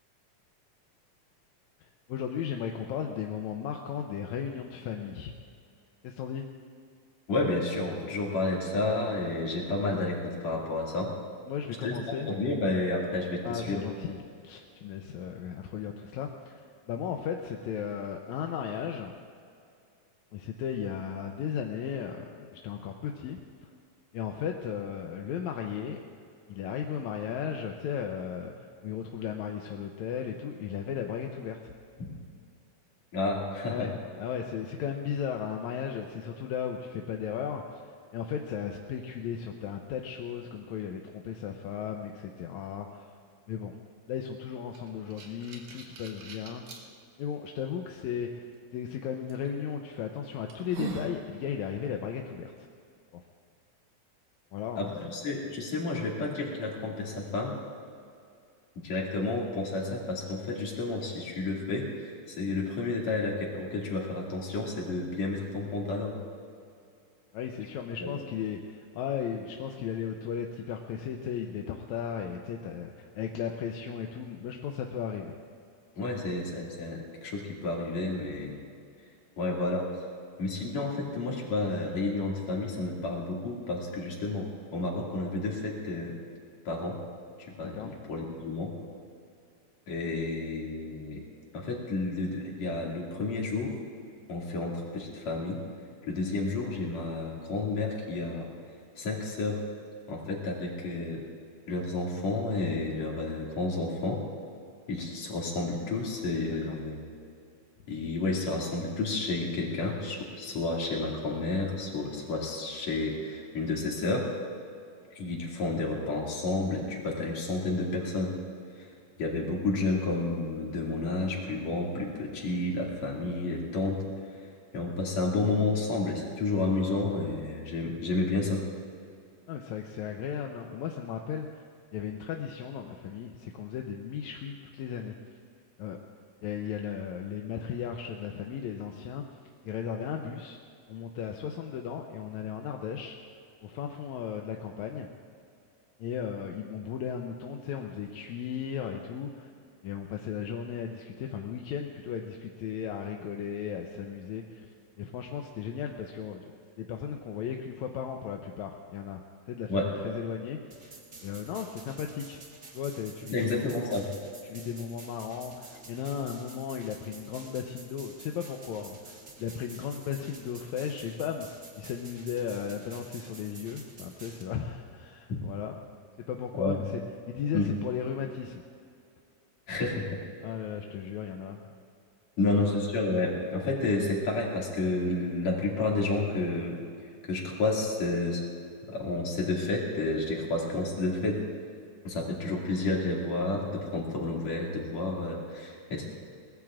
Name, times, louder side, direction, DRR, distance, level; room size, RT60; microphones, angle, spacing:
voice 1, 1.8-5.3 6.0-6.5 11.5-12.3 13.4-19.2 20.3-23.7 24.1-26.0 26.5-31.7 33.7-43.2 43.5-43.7 44.1-46.6 47.2-48.5 48.7-52.7 53.1-53.2 54.5-54.9 67.3-75.4 87.6-87.9 106.5-106.8 129.5-135.2 135.8-136.0 136.4-139.3 139.6-140.6 140.9-143.2 143.6-145.1 146.0-149.5 149.8-154.7 155.0-160.6 160.9-162.4 162.7-164.0 164.4-175.8 176.3-177.0 177.3-178.6 180.4-181.6, left 8 dB, 75° left, 2 dB, 2.0 m, -36 dB
voice 2, 7.3-11.1 11.8-13.8 32.0-32.1 33.1-33.9 54.8-57.6 58.8-66.1 68.0-68.2 76.0-78.5 79.4-79.9 80.4-86.1 86.7-87.0 87.6-88.7 89.9-91.2 91.5-93.8 94.3-95.6 96.1-98.5 99.0-99.6 100.1-101.2 101.7-104.2 104.9-107.0 107.9-114.3 115.1-118.4 118.8-118.9 119.2-124.4 124.7-128.6 159.7-159.9 163.3-164.1 176.6-176.8 177.5-177.7 179.7-180.2 182.4-186.8 187.2-188.4 188.9-191.4 192.1-196.3, left 2 dB, 60° left, -3 dB, 3.6 m, -31 dB
sound 1, 44.7-46.8 47.5-47.6 49.3-49.5 50.0-50.1 50.5-51.2, right 4 dB, 75° right, 3.0 m, -40 dB
sound 2, 160.7-174.4, right 3 dB, 40° right, 1.2 m, -50 dB
22.5 x 19.5 x 2.5 m, 2.4 s
omnidirectional pair, 3.5 m